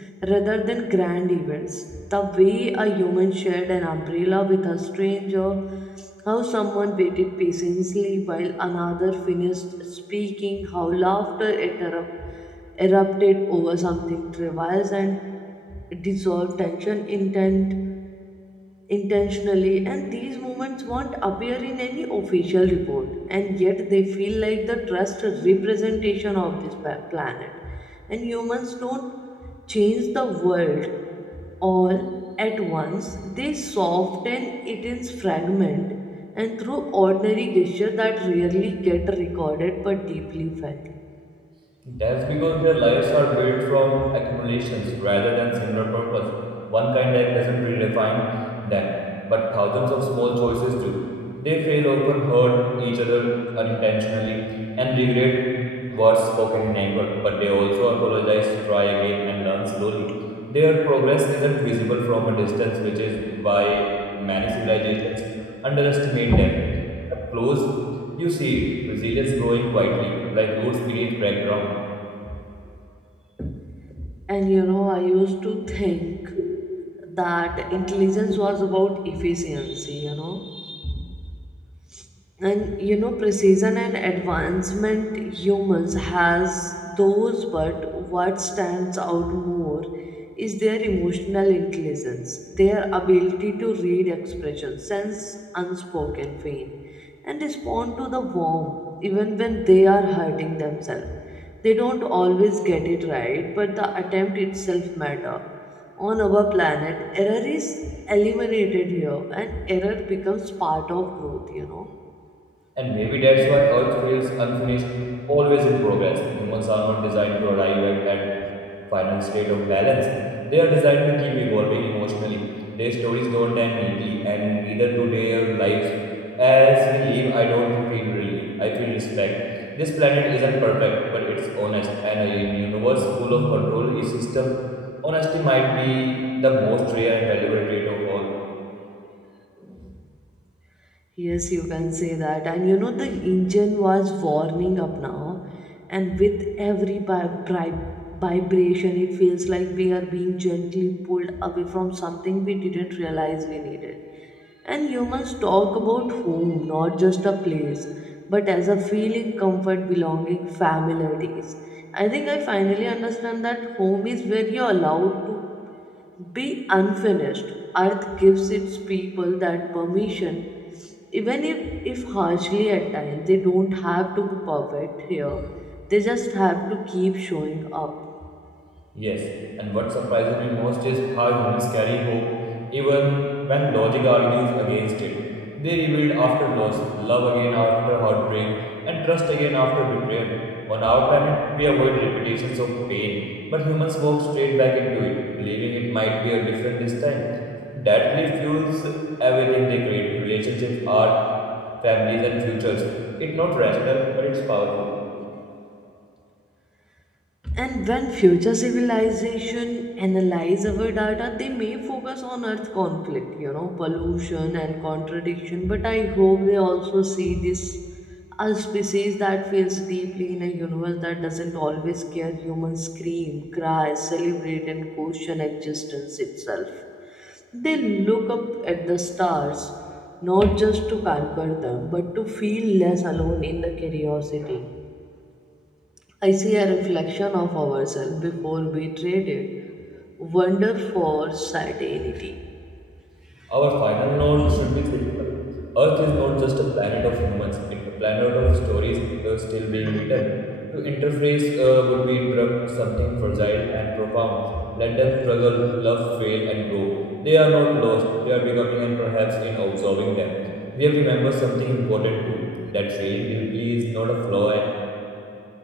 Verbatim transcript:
rather than grand events. The way a human shared an umbrella with a stranger, how someone waited patiently while another finished speaking, how laughter erupt- erupted over something trivial and dissolved tension intent intentionally, and these moments won't appear in any official report, and yet they feel like the trust representation of this pa- planet. And humans don't change the world all at once, they soften it in fragment and through ordinary gesture that rarely get recorded but deeply felt. That's because their lives are built from accumulations rather than singular purpose. One kind act doesn't redefine them, but thousands of small choices do. They fail often hurt each other unintentionally and regret words spoken in anger, but they also apologize, try again, and learn slowly. Their progress isn't visible from a distance, which is why many civilizations underestimate them. Up close, you see resilience growing quietly, like roots beneath background. And you know, I used to think that intelligence was about efficiency, you know, and you know, precision and advancement humans has those, but what stands out more is their emotional intelligence, their ability to read expressions, sense unspoken pain, and respond to the warmth even when they are hurting themselves. They don't always get it right, but the attempt itself matter. On our planet, error is eliminated here, and error becomes part of growth, you know. And maybe that's why Earth feels unfinished, always in progress. Humans are not designed to arrive at that final state of balance. They are designed to keep evolving emotionally. Their stories don't end neatly, and neither do their lives. As we leave, I don't feel relief. I feel respect. This planet isn't perfect, but it's honest, and a universe full of control is system. Honesty might be the most rare and valuable trait of all. Yes, you can say that. And you know, the engine was warming up now, and with every vi- bri- vibration, it feels like we are being gently pulled away from something we didn't realize we needed. And humans talk about home, not just a place, but as a feeling, comfort, belonging, familiarities. I think I finally understand that home is where you're allowed to be unfinished. Earth gives its people that permission, even if, if harshly at times. They don't have to be perfect here, they just have to keep showing up. Yes, and what surprises me most is how humans carry hope even when logic argues against it. They rebuild after loss, love again after heartbreak, and trust again after betrayal. On our planet, we avoid repetitions of pain, but humans walk straight back into it, believing it might be a different this time. That belief fuels everything they create relationships, art, families, and futures. It's not rational, but it's powerful. And when future civilization analyze our data, they may focus on Earth conflict, you know, pollution and contradiction. But I hope they also see this a species that feels deeply in a universe that doesn't always care. Humans scream, cry, celebrate, and question existence itself. They look up at the stars not just to conquer them, but to feel less alone in the curiosity. I see a reflection of ourselves before we traded wonder for certainty. Our final note should be simple. Earth is not just a planet of humans, it's a planet of stories uh, still being written. To interface uh, would be interrupt something fragile and profound. Let them struggle, love, fail, and grow. They are not lost, they are becoming, and perhaps in observing them. We have remembered something important too. That failing deeply is not a flaw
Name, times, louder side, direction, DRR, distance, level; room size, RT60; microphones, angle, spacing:
voice 1, 0.2-1.8 2.1-5.7 6.3-9.7 9.9-12.1 12.8-15.2 15.9-17.9 18.9-27.8 28.1-29.1 29.7-31.0 31.6-36.0 36.3-40.8 66.3-66.6 73.4-73.6 74.3-76.3 77.0-81.1 82.4-90.0 90.4-96.7 97.0-98.8 99.0-101.1 101.6-105.5 106.0-107.7 108.1-111.9 139.6-139.9 141.2-145.5 145.9-154.0 154.6-157.9 158.3-165.4 166.2-167.5 167.7-170.5 171.1-175.5 175.9-178.0 207.4-217.8 218.4-226.7 227.2-229.7 230.2-234.7 236.2-239.5 240.2-242.3 244.4-244.7 249.7-250.2, equal, 5° right, 5 dB, 1.2 m, -23 dB
voice 2, 41.8-46.3 46.7-48.2 48.6-48.9 49.3-50.9 51.4-53.3 53.6-54.4 54.8-55.4 55.9-60.1 60.5-63.8 64.1-65.2 65.6-66.5 67.3-67.6 68.2-71.7 76.4-76.5 112.8-114.8 115.3-118.2 118.9-120.1 120.5-122.4 122.7-125.8 126.4-129.3 129.8-134.5 135.0-138.3 141.8-141.9 178.9-179.2 179.6-182.3 182.7-185.1 185.6-188.5 188.9-190.3 190.7-193.2 193.5-197.2 197.7-198.9 199.2-201.2 201.8-202.8 203.2-204.9 243.5-245.3 245.8-247.5 247.9-250.3 250.7-254.4 254.8-256.9 257.2-260.3 260.7-262.4 262.7-264.6, right 1 dB, 30° right, 1 dB, 4.4 m, -21 dB
23.5 x 17.5 x 9.0 m, 2.6 s
head